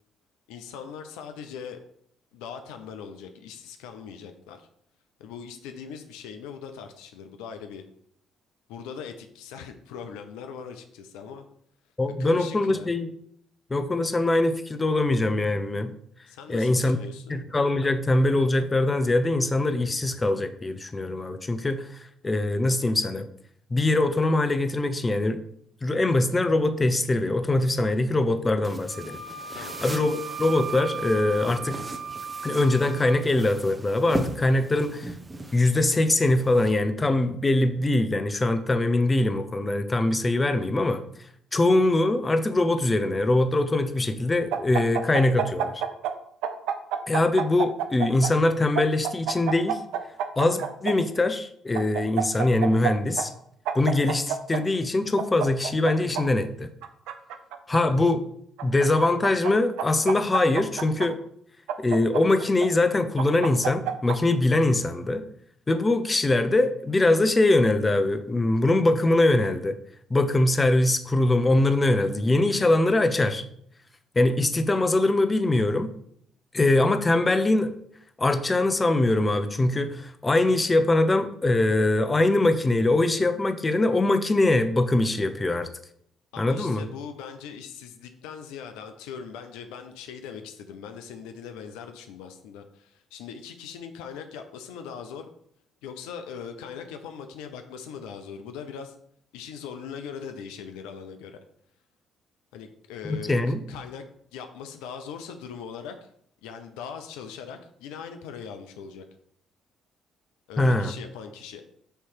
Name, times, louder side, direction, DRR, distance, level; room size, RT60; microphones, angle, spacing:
voice 1, 0.5-1.8 2.3-4.7 5.2-7.8 8.7-11.5 12.0-12.9 16.3-17.4 29.5-29.8 86.3-95.3 95.8-98.9 99.3-101.4 102.5-103.4 103.7-104.0 104.3-106.1 106.4-109.0 110.5-111.6, left 7 dB, 75° left, 7 dB, 0.5 m, -40 dB
voice 2, 12.0-13.1 13.7-15.9 16.5-17.0 17.3-23.3 23.7-25.4 25.8-29.2 29.8-31.8 32.4-35.2 35.5-41.0 41.5-45.8 47.1-49.8 50.4-53.3 53.7-56.7 57.7-58.3 58.6-61.2 61.8-65.2 65.7-69.8 70.1-73.4 74.2-75.9 76.5-77.7 78.2-85.7 86.4-86.8 103.3-103.6 110.6-110.9, left 2 dB, 25° left, 9 dB, 0.7 m, -22 dB
sound 1, 28.6-36.7, right 2 dB, 25° right, 0.9 m, -38 dB
Wind instrument woodwind instrument, 28.9-33.2, right 6 dB, 45° right, 1.2 m, -36 dB
sound 2, 44.5-46.1 46.4-48.3 48.8-50.9 51.7-52.9 53.2-53.3 53.7-54.6 55.2-56.2 56.8-57.8 58.6-59.5 59.8-61.1 61.7-62.7 63.2-64.2, right 9 dB, 75° right, 0.5 m, -28 dB
6.6 x 3.1 x 4.6 m, 0.67 s
hypercardioid pair, 50°, 0 cm